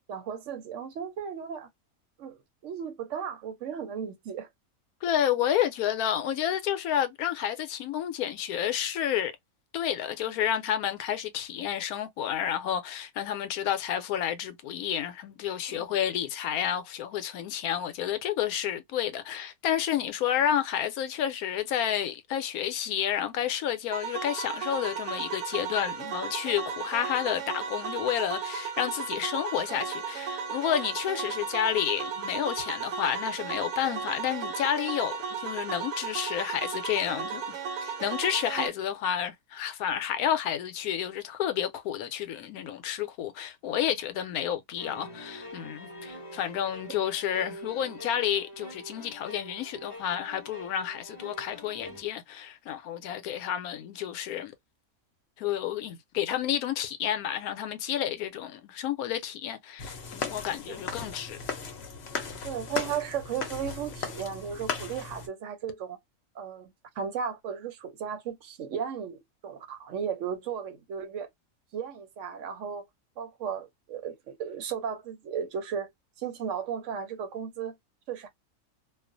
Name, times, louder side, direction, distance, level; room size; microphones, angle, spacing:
voice 1, 0.1-1.7 2.2-4.5 15.7-15.8 38.6-38.7 60.7-60.8 62.4-66.0 66.3-71.3 71.7-72.8 73.2-75.9 76.2-77.8 78.1-78.3, right 7 dB, 65° right, 0.9 m, -35 dB
voice 2, 5.0-9.3 9.7-37.4 37.8-54.5 55.4-61.4, left 10 dB, 80° left, 1.0 m, -30 dB
sound 1, 23.9-38.7, right 5 dB, 85° right, 1.1 m, -35 dB
sound 2, 44.8-52.0, equal, 35° left, 0.5 m, -45 dB
sound 3, 59.8-65.3, left 5 dB, 55° left, 0.9 m, -36 dB
2.4 x 2.3 x 2.5 m
omnidirectional pair, 1.5 m